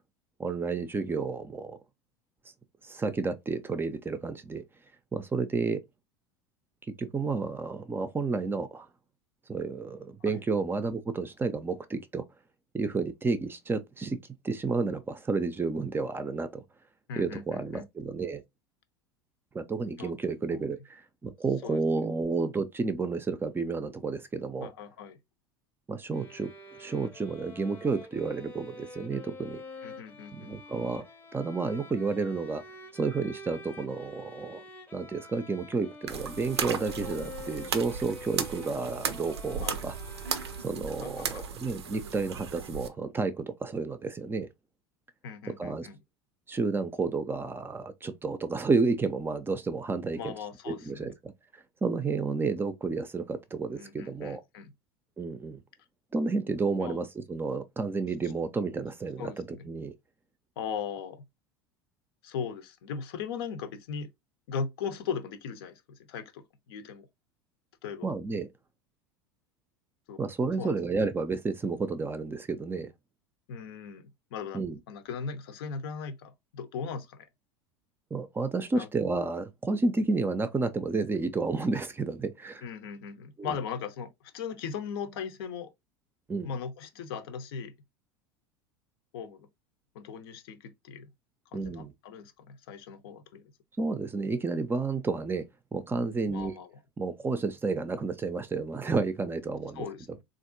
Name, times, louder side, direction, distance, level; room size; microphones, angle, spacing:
voice 1, 0.4-1.8 2.8-4.6 5.1-5.8 7.0-8.9 9.5-12.2 12.7-14.2 14.4-16.6 17.2-18.4 19.5-24.7 25.9-26.5 26.8-29.6 30.3-31.0 31.3-32.6 32.9-34.6 34.9-39.9 40.6-44.5 45.6-45.9 46.5-50.3 50.7-51.3 51.8-54.4 55.2-55.6 56.1-59.9 68.0-68.5 70.2-72.9 74.5-74.8 78.1-82.6 83.4-83.5 86.3-86.5 91.5-91.9 93.8-95.4 95.7-96.5 97.0-99.9, right 4 dB, 15° right, 0.5 m, -31 dB
voice 2, 17.1-17.9 20.0-20.1 20.5-20.7 21.6-21.8 24.6-25.2 29.8-30.5 39.6-39.8 41.0-41.5 45.2-46.0 50.2-51.1 53.8-54.7 56.8-57.0 59.2-59.7 60.6-61.2 62.2-64.1 64.5-67.1 67.8-68.1 70.1-70.2 70.6-70.8 73.5-77.3 78.8-78.9 82.6-85.7 86.4-87.7 89.1-89.5 89.9-91.1 91.5-93.5 96.3-96.7 99.7-100.2, left 6 dB, 65° left, 0.6 m, -38 dB
sound 1, 26.1-41.1, left 2 dB, 15° left, 0.8 m, -47 dB
Breaking Ice, 36.1-42.9, right 6 dB, 85° right, 0.5 m, -36 dB
3.4 x 2.5 x 2.5 m
hypercardioid pair, 80°, 13 cm